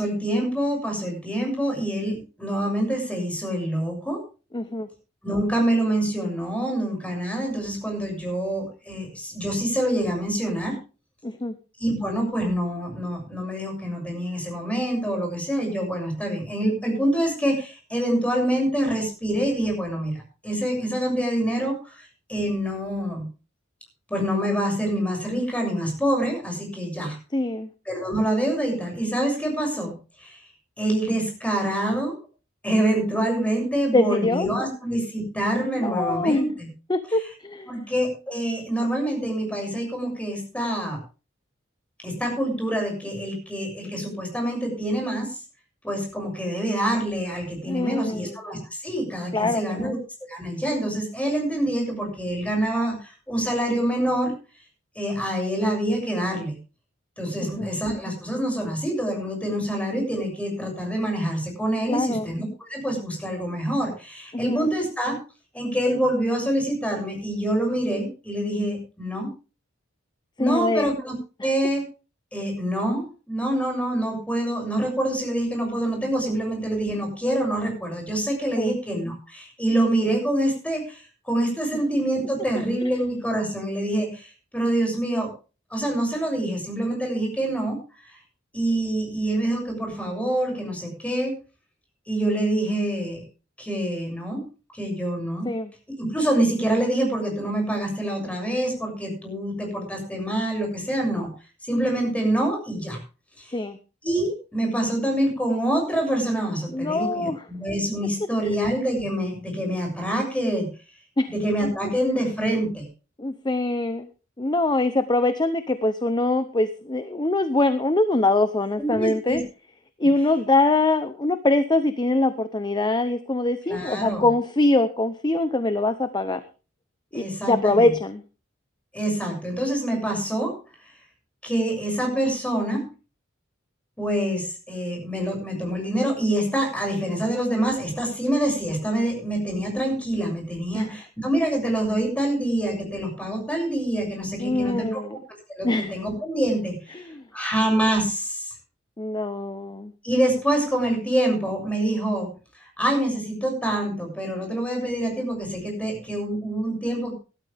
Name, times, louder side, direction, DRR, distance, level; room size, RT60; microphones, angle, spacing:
voice 1, 0.0-4.2 5.2-10.8 11.8-20.1 20.4-23.3 24.1-27.2 27.9-29.9 30.2-30.4 30.8-32.1 32.6-36.7 37.7-41.0 42.0-45.4 45.8-50.0 50.3-54.3 55.0-56.6 57.2-65.2 65.5-69.3 70.4-71.1 71.4-71.8 72.3-85.3 85.7-87.8 88.0-88.2 88.5-91.3 92.1-93.2 93.6-94.4 94.7-95.5 96.0-101.3 101.6-103.0 103.4-103.6 104.0-110.7 111.3-112.9 118.8-119.4 123.7-124.3 127.1-127.9 128.9-130.6 131.4-132.9 134.0-145.0 145.5-147.1 147.3-148.5 150.0-152.3 152.6-157.1, right 1 dB, 5° left, 2 dB, 7.0 m, -26 dB
voice 2, 4.5-4.9 11.2-11.5 27.3-27.7 33.9-34.7 35.6-36.5 36.9-37.7 47.6-48.4 49.3-50.0 57.6-57.7 61.9-62.3 64.3-64.7 70.4-70.9 71.4-71.5 78.6-78.8 82.8-82.9 95.4-95.7 103.5-103.8 106.7-107.4 111.2-111.3 113.2-114.1 114.4-119.4 120.0-126.4 127.1-128.2 140.7-140.9 144.4-145.2 145.6-145.9 146.9-147.2 149.0-149.9, left 2 dB, 20° left, 11 dB, 0.8 m, -23 dB
18.0 x 12.5 x 3.5 m, 0.34 s
head